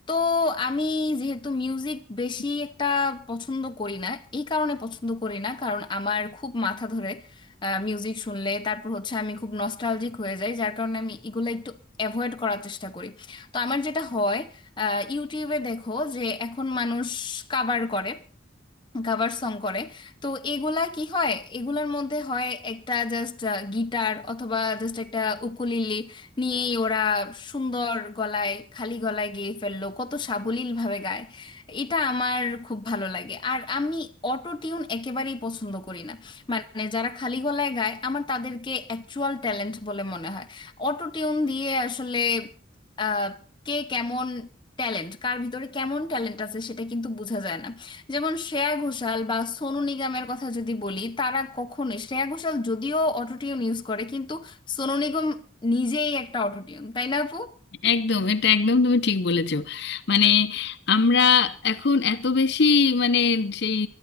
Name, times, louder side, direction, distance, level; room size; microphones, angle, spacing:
voice 1, 0.0-18.2 18.9-42.5 43.0-44.5 44.8-57.5, left 3 dB, 25° left, 0.8 m, -29 dB
voice 2, 57.8-63.9, left 5 dB, 55° left, 0.7 m, -21 dB
20.5 x 12.5 x 4.1 m
head